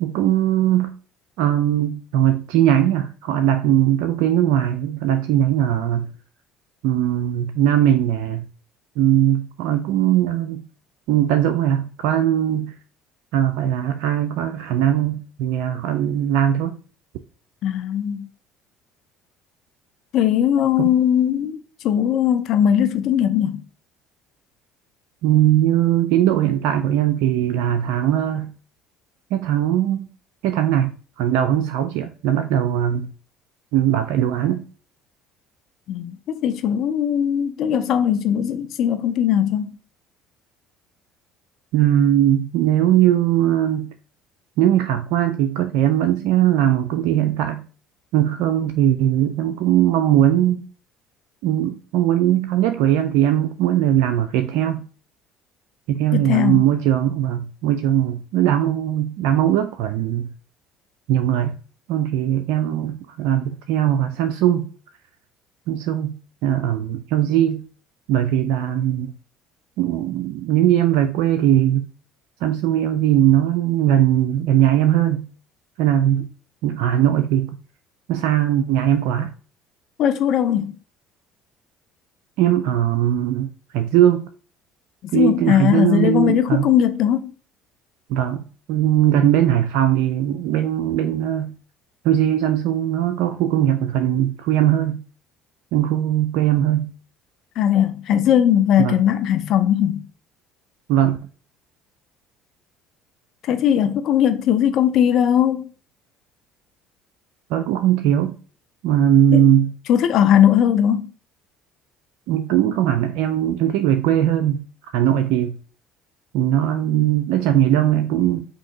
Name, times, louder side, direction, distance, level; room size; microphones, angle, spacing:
voice 1, 0.0-0.9 1.4-6.1 6.8-8.5 9.0-10.6 11.1-12.7 13.3-16.8 20.8-20.9 25.2-28.5 29.3-30.1 30.4-30.9 31.2-33.1 33.7-34.6 41.7-43.9 44.6-47.6 48.1-50.6 51.4-54.8 55.9-60.3 61.1-61.6 61.9-64.7 65.7-66.2 66.4-67.6 68.1-69.1 69.8-71.9 72.4-75.2 75.8-76.3 76.6-77.6 78.1-79.3 82.4-84.3 85.1-86.6 88.1-91.5 92.0-95.0 95.7-96.9 98.8-99.0 100.9-101.2 107.5-108.4 108.8-109.7 112.3-114.6 114.9-115.6 116.3-118.5, right 11 dB, 75° right, 0.3 m, -19 dB
voice 2, 17.6-18.3 20.1-23.6 35.9-39.7 56.1-56.6 80.0-80.7 85.0-87.3 97.6-100.0 103.4-105.6 109.3-109.4 109.9-111.1, left 9 dB, 65° left, 0.5 m, -19 dB
3.7 x 2.7 x 4.4 m
hypercardioid pair, 70°, 0 cm